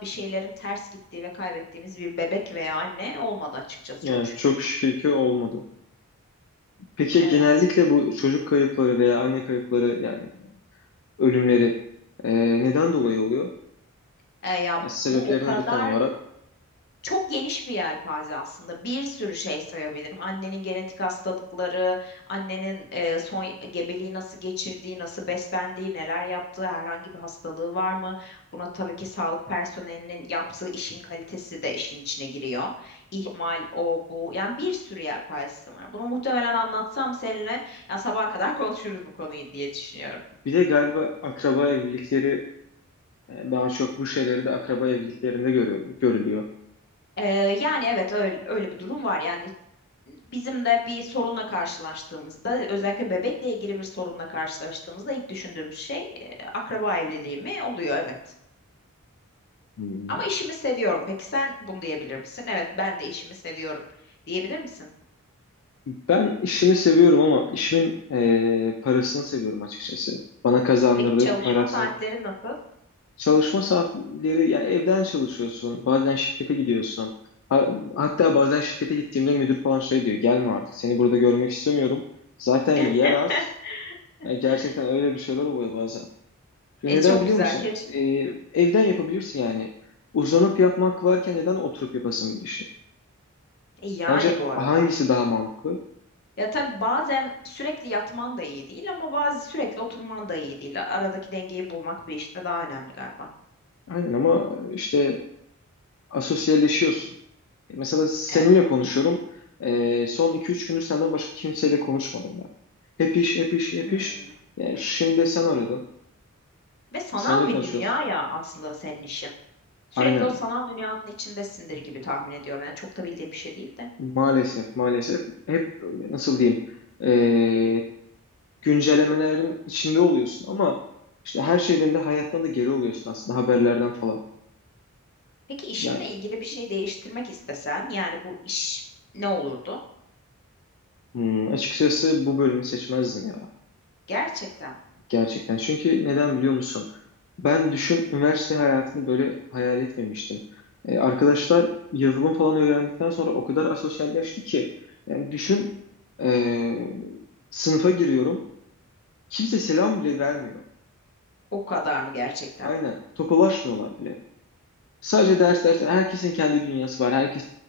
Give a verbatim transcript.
bir şeylerin ters gittiği ve kaybettiğimiz bir bebek veya anne olmadı açıkçası. Yani çok, çok şükür ki olmadı. Peki evet. Genellikle bu çocuk kayıpları veya anne kayıpları, yani ölümleri e, neden dolayı oluyor? E, ya, sebeplerine tam olarak. Çok geniş bir yelpaze aslında. Bir sürü şey sayabilirim. Annenin genetik hastalıkları, annenin e, son gebeliği nasıl geçirdiği, nasıl beslendiği, neler yaptığı, herhangi bir hastalığı var mı? Buna tabii ki sağlık personelinin yaptığı işin kalitesi de işin içine giriyor. İhmal, o, bu. Yani bir sürü yelpazesi var. Bunu muhtemelen anlatsam seninle ya sabaha kadar konuşuruz bu konuyu diye düşünüyorum. Bir de galiba akraba evlilikleri, daha çok bu şeyleri de akraba evliliklerinde görülüyor. Ee, yani evet öyle, öyle bir durum var. Yani bizim de bir sorunla karşılaştığımızda, özellikle bebekle ilgili bir sorunla karşılaştığımızda ilk düşündüğümüz şey e, akraba evliliği mi oluyor, evet. Hmm. Ama işimi seviyorum. Peki sen bunu diyebilir misin? Evet, ben de işimi seviyorum diyebilir misin? Ben işimi seviyorum ama işimin e, parasını seviyorum açıkçası. Bana kazandırdığı parası. Peki çalışma saatleri nasıl? Çalışma saatleri, yani evden çalışıyorsun, bazen şirkete gidiyorsun. Hatta bazen şirkete gittiğimde müdür falan şey diyor, gelme artık, seni burada görmek istemiyorum. Zaten yer az. Yani gerçekten öyle bir şeyler oluyor bazen. E, neden biliyor musun? Ee, evden yapabilirsin yani. Uzanıp yapmak varken neden oturup yapasın bir şey? Yani bence hangisi daha mantıklı? Ya tabii bazen sürekli yatman da iyi değil ama bazı sürekli oturman da iyi değil. Aradaki dengeyi bulmak bir işte daha önemli galiba. Aynen ama işte asosyalleşiyorsun. Mesela seninle konuşuyorum. Ee, son iki üç gündür senden başka kimseyle konuşmadım ben. Hep iş, hep iş, hep iş. Yani şimdi sen aradın. Ve sanal bir dünya ya aslında senin işin. Sürekli aynen. O sanal dünyanın içindesindir gibi tahmin ediyorum. Yani çok da bildiğim bir şey değil de. Maalesef, maalesef. Hep nasıl diyeyim, ee, güncellemelerin içinde oluyorsun ama işte her şeyden de hayattan da geri oluyorsun aslında, haberlerden falan. Peki işinle yani ilgili bir şey değiştirmek istesen, yani bu iş ne olurdu? Hmm, açıkçası bu bölümü seçmezdim ya. Gerçekten? Gerçekten. Çünkü neden biliyor musun? Ben düşün, üniversite hayatını böyle hayal etmemiştim. Ee, arkadaşlar yazılım falan öğrendikten sonra o kadar asosyalleşti ki. Yani düşün, e, sınıfa giriyorum, kimse selam bile vermiyor. O kadar mı gerçekten? Aynen. Tokalaşmıyorlar bile. Sadece ders ders, herkesin kendi dünyası var. Herkes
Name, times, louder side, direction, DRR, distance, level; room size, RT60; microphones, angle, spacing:
voice 1, 0.0-4.3 7.2-7.4 12.8-13.2 14.4-14.8 15.1-15.9 17.0-40.2 47.2-49.5 50.1-56.1 56.4-58.1 60.1-63.8 64.3-64.9 71.2-72.5 82.7-83.9 84.4-84.7 86.9-87.8 88.2-88.3 93.8-94.9 96.4-103.3 108.3-108.5 113.8-114.3 116.9-119.3 119.9-123.9 135.6-138.8 139.1-139.8 144.1-144.8 159.5-159.9 161.5-162.7, left 2 dB, 45° left, 1 dB, 0.7 m, -29 dB
voice 2, 4.0-5.6 7.0-10.3 11.2-11.7 12.2-13.5 14.8-16.1 40.5-42.4 43.3-46.4 59.8-60.1 65.9-70.2 70.4-71.9 73.2-77.1 77.5-82.0 82.4-83.3 84.2-86.1 86.8-87.6 87.9-89.7 90.1-92.6 94.1-95.8 103.9-105.2 106.1-107.1 107.7-109.2 109.6-112.5 113.0-114.1 114.6-115.8 117.2-117.8 120.0-120.3 124.0-125.2 125.5-126.6 127.0-127.8 128.6-130.8 131.2-134.2 135.8-136.0 141.1-143.4 145.1-146.8 147.4-150.4 150.8-154.6 155.1-155.7 156.2-157.2 157.5-158.4 159.3-160.6 162.6-164.1 165.0-167.4, left 5 dB, 60° left, 4 dB, 0.3 m, -22 dB
6.9 x 2.5 x 3.1 m, 0.75 s
head